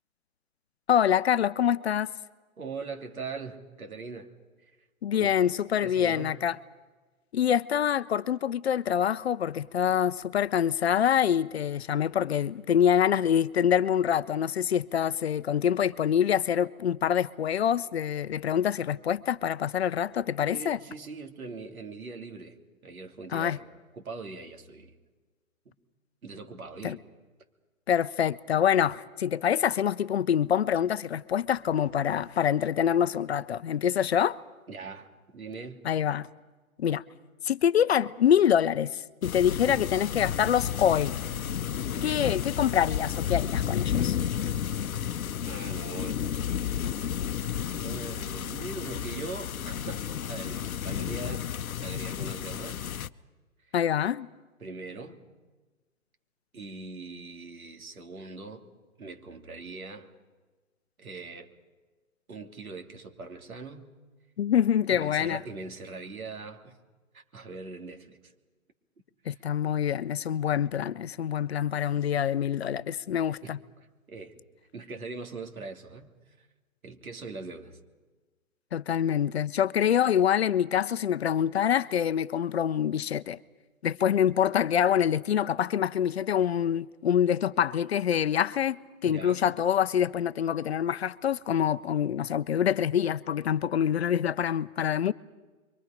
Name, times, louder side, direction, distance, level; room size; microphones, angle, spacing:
voice 1, 0.9-2.1 5.0-6.6 7.3-20.8 23.3-23.6 26.8-27.0 27.9-34.4 35.8-36.3 36.8-37.0 37.4-41.2 42.0-44.2 53.7-54.3 64.4-65.4 69.3-73.6 78.7-83.4 83.8-95.1, left 9 dB, 50° left, 0.6 m, -25 dB
voice 2, 2.6-4.3 5.2-5.5 5.8-6.4 20.5-22.6 22.8-23.7 23.9-24.9 25.6-25.7 26.2-27.0 34.7-35.1 35.3-35.9 39.6-39.9 41.9-42.4 45.5-46.4 47.6-51.5 51.8-52.8 53.7-53.8 54.6-55.2 56.5-58.6 59.0-60.1 61.0-61.5 62.3-63.9 64.9-66.8 67.1-68.2 69.3-69.4 73.4-74.4 74.7-76.1 76.4-76.5 76.8-77.8 89.0-89.5, right 3 dB, 80° right, 3.0 m, -41 dB
sound 1, 39.2-53.1, left 9 dB, 80° left, 0.8 m, -32 dB
29.0 x 24.0 x 5.1 m
hypercardioid pair, 145°, 42 cm